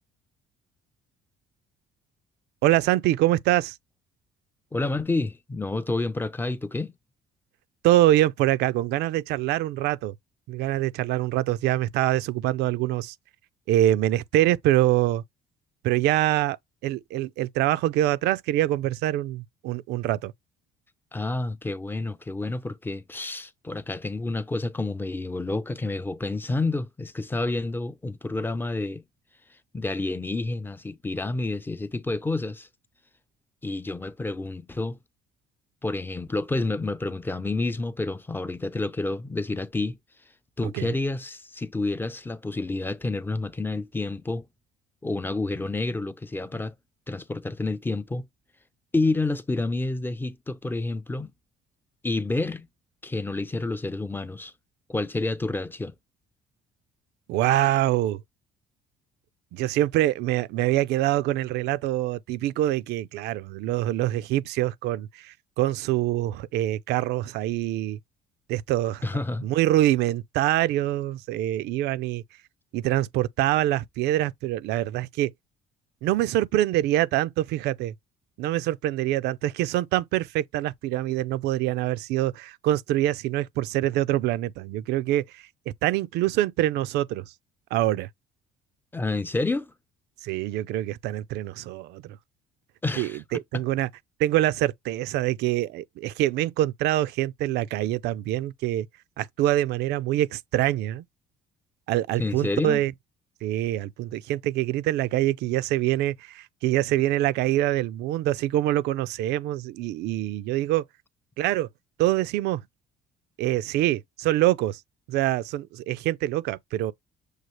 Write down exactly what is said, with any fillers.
Hola Santi, ¿cómo estás? Hola, Manti. No, todo bien por acá. ¿Y tú qué? Todo bien por acá, con ganas de charlar un rato. Ganas de charlar un rato. Ya me estaba desocupando de algunos eh, menesteres, pero, pero ya el, el- el trabajo quedó atrás. Quería conversar un, un, un rato. Ah, qué bueno, qué bueno, porque por acá tengo una cosa como medio loca que me dejó pensando. Es que estaba viendo un programa de, de alienígenas y pirámides y ese tipo de cosas. Y yo me pregunto, por ejemplo, pues me, me pregunté a mí mismo, pero ahorita te lo quiero decir a ti. ¿Tú qué Ok. harías si tuvieras la posibilidad de tener una máquina del tiempo o un agujero negro, lo que sea, para transportarte en el tiempo? Ir a las pirámides de Egipto, por ejemplo, y ver que no le hicieron los seres humanos. ¿Cuál sería tu reacción? ¡Wow! Yo siempre me, me había quedado con el relato típico de que, claro, los, los egipcios con, con sus eh, carros ahí, de estos muy rudimentarios, eh, iban y, y transportaban las piedras, pero la verdad es que no me sorprendería tanto, fíjate, no me sorprendería tanto. Es que son tan perfectas las pirámides, no podrían haber sido construidas si no es por seres de otro planeta. Yo creo que están incluso entre nosotros ahora. Ah, ¿en serio? Sí, yo creo que están entre nosotros. Sí, te- tengo una, tengo la certeza de que eh, es que me he encontrado gente en la calle también que actúa de manera muy extraña al, al ¿En punto serio? de, sí, al punto de gente que grita en la calle que ya se viene, que ya se viene la caída del mundo, así como lo conocemos. Y, y yo digo, claro, todos decimos, eh, sí, son locos, o sea, son, es gente loca, pero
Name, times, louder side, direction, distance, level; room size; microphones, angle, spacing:
voice 1, 2.6-3.7 7.8-10.1 10.5-13.1 13.7-15.2 15.8-16.6 16.8-20.3 40.6-40.9 57.3-58.2 59.5-68.0 68.5-69.1 69.4-72.2 72.7-75.3 76.0-77.9 78.4-87.2 87.7-88.1 90.2-92.2 93.0-93.9 94.2-98.9 99.2-101.0 101.9-102.9 103.4-110.8 111.4-111.7 112.0-112.6 113.4-114.8 115.1-116.9, right 14 dB, 80° right, 0.4 m, -25 dB
voice 2, 4.7-6.9 21.1-29.0 29.7-32.7 33.6-35.0 35.8-40.0 40.6-44.5 45.0-46.7 47.1-48.2 48.9-51.3 52.0-52.7 53.0-54.5 54.9-55.9 69.0-69.5 88.9-89.7 92.8-93.2 102.2-102.8, left 2 dB, 10° left, 0.4 m, -29 dB
6.4 x 2.4 x 2.9 m
cardioid pair, 110°, 17 cm